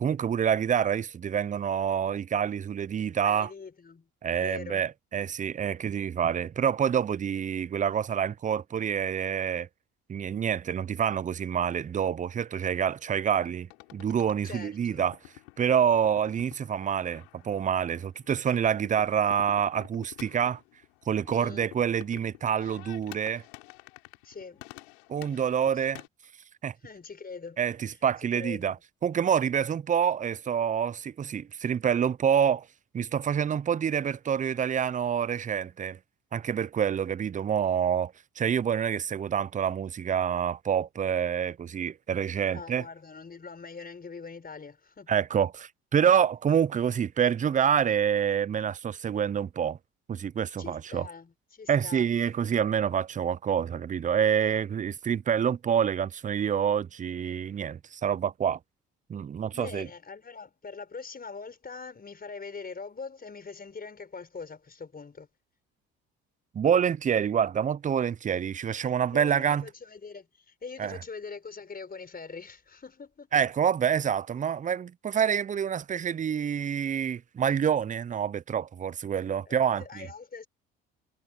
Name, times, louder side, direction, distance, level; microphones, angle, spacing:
voice 1, 0.0-3.5 4.2-9.7 10.1-15.1 15.6-20.6 21.1-23.4 25.1-26.0 26.6-26.7 27.6-28.7 29.0-32.7 32.9-36.0 36.3-42.8 45.1-49.8 50.1-51.1 51.7-58.6 59.1-59.9 66.5-69.6 70.8-71.0 73.3-80.1, right 8 dB, 25° right, 0.5 m, -27 dB
voice 2, 3.2-4.1 4.4-4.8 14.4-15.1 21.3-21.7 24.2-24.6 25.7-25.8 26.8-28.0 28.3-28.8 42.5-45.2 50.6-52.1 59.5-65.3 69.1-73.3 79.4-80.5, left 4 dB, 30° left, 5.0 m, -43 dB
sound 1, 13.7-26.1, left 24 dB, 85° left, 6.6 m, -50 dB
hypercardioid pair, 65°, 30 cm